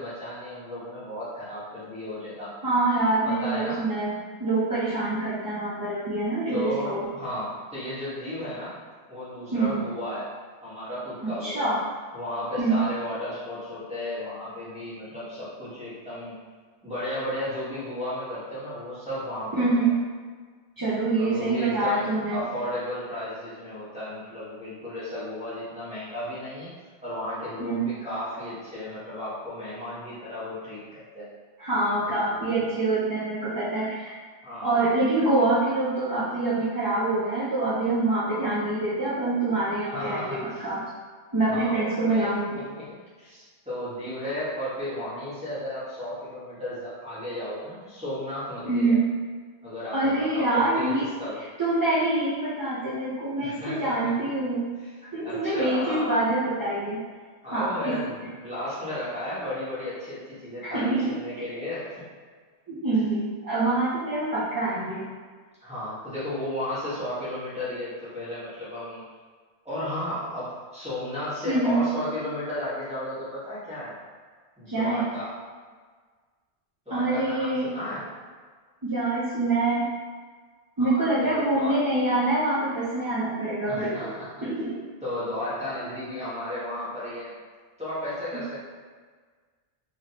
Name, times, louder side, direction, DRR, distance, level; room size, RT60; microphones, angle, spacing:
voice 1, 0.0-2.5 3.2-3.8 6.5-8.8 9.1-10.3 10.6-11.7 12.1-16.4 16.8-19.9 21.2-31.3 32.1-32.7 34.4-34.9 39.9-40.7 41.5-42.9 43.2-48.9 49.6-51.4 53.4-54.3 54.8-54.9 55.2-56.3 57.4-62.0 65.6-69.1 69.6-74.0 74.6-75.3 76.8-78.1 80.8-81.8 83.7-84.4 85.0-87.3 87.8-88.6, left 1 dB, 5° right, -12 dB, 1.3 m, -34 dB
voice 2, 2.6-7.1 9.5-9.9 11.2-11.8 12.6-12.9 19.5-20.0 20.8-22.4 27.6-27.9 31.6-34.2 34.6-40.8 41.3-42.6 48.6-49.0 49.9-51.1 51.6-54.7 55.1-57.0 57.5-58.0 60.6-61.2 62.7-65.1 71.4-71.8 74.7-75.1 76.9-77.7 78.8-79.9 80.8-84.1 84.4-84.8, right 2 dB, 30° right, -10 dB, 0.4 m, -25 dB
3.2 x 2.9 x 2.9 m, 1.5 s
omnidirectional pair, 1.1 m